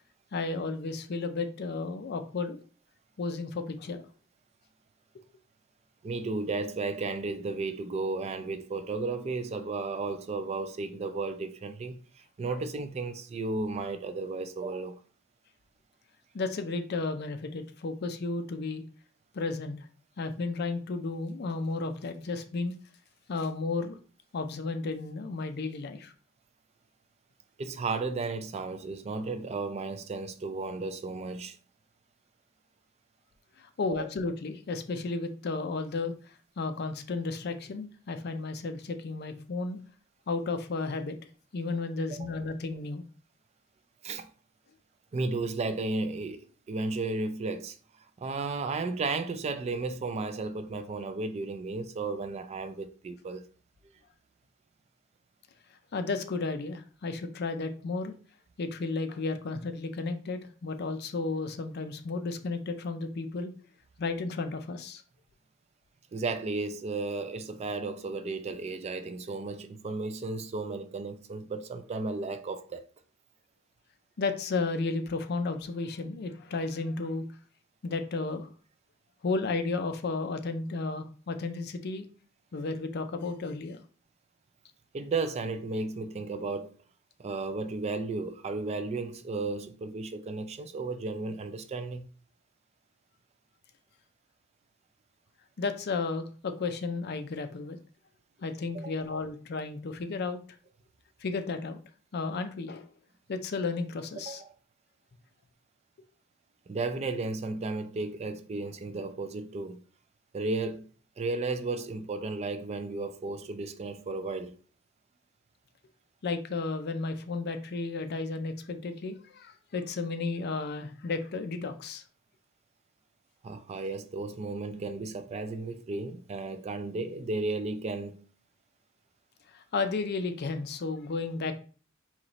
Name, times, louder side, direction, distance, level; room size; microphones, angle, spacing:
voice 1, 0.3-2.6 3.2-4.0 16.3-18.8 19.3-19.9 20.2-22.7 23.3-24.0 24.3-26.1 33.6-39.8 40.3-41.2 41.5-43.0 55.9-58.1 58.6-63.5 64.0-65.0 74.2-77.3 77.8-78.5 79.2-82.1 82.5-83.8 95.6-97.8 98.4-100.4 101.2-101.8 102.1-102.9 103.3-104.4 116.2-122.0 129.5-131.6, left 3 dB, 55° left, 0.4 m, -33 dB
voice 2, 6.0-15.0 27.6-31.6 33.9-34.1 42.1-42.3 44.0-44.3 45.1-47.8 48.2-53.5 66.1-72.9 84.9-86.8 87.2-92.1 98.7-98.9 104.3-104.5 106.7-109.8 110.3-110.9 111.2-114.6 123.4-128.2, right 3 dB, 30° right, 0.3 m, -34 dB
4.0 x 3.0 x 2.9 m
head